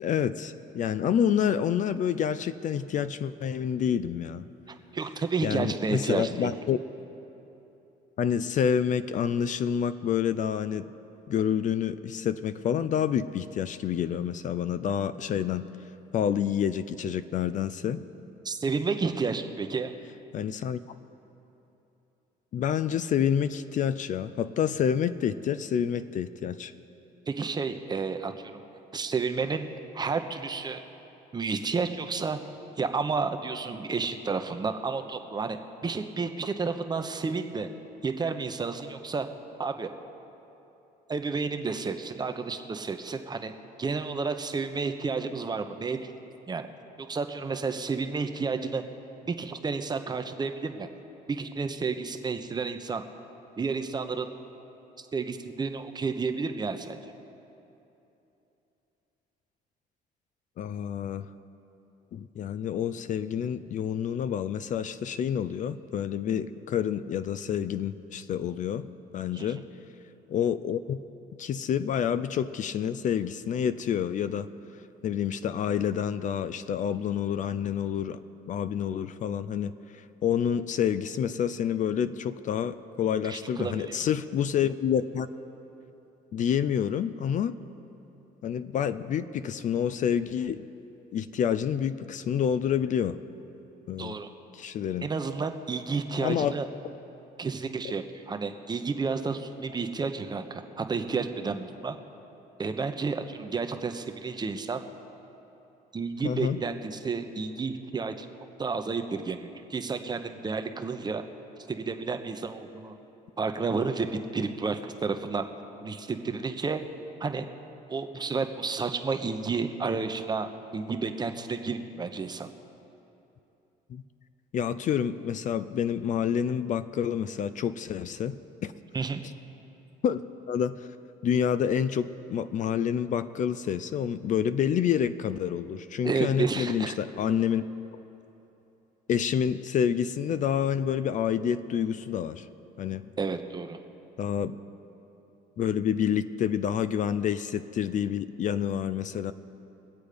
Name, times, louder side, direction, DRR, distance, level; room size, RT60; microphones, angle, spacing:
voice 1, 0.0-4.5 5.4-6.8 8.2-10.9 11.3-15.7 16.1-18.0 20.3-20.8 22.5-26.7 60.6-61.3 62.1-68.9 69.1-69.6 70.3-71.0 71.4-74.5 75.0-78.2 78.5-85.3 86.3-87.5 88.4-90.7 91.1-93.2 93.9-94.2 94.5-95.1 96.2-96.5 106.2-106.6 123.9-124.0 124.5-128.7 130.0-130.2 130.5-130.9 131.2-137.6 139.1-142.5 142.8-143.1 144.2-144.6 145.6-149.3, left 8 dB, 50° left, 13 dB, 0.4 m, -28 dB
voice 2, 4.7-6.5 18.4-19.9 27.3-28.6 28.9-29.7 29.9-30.8 31.3-32.5 32.8-37.7 38.0-39.3 39.6-39.9 41.1-43.5 43.8-46.0 46.5-46.7 47.0-48.8 49.3-50.9 51.3-53.0 53.6-54.3 55.0-57.0 69.3-69.5 83.2-84.0 94.0-94.3 95.0-96.6 97.4-102.0 102.6-104.8 105.9-108.3 108.6-111.2 111.7-112.9 113.4-115.4 115.8-116.8 117.2-117.5 117.9-122.5 128.9-129.2 136.0-136.9 143.2-143.8, right 4 dB, 25° right, 7 dB, 0.8 m, -31 dB
22.5 x 8.0 x 5.1 m, 3.0 s
cardioid pair, 110°, 17 cm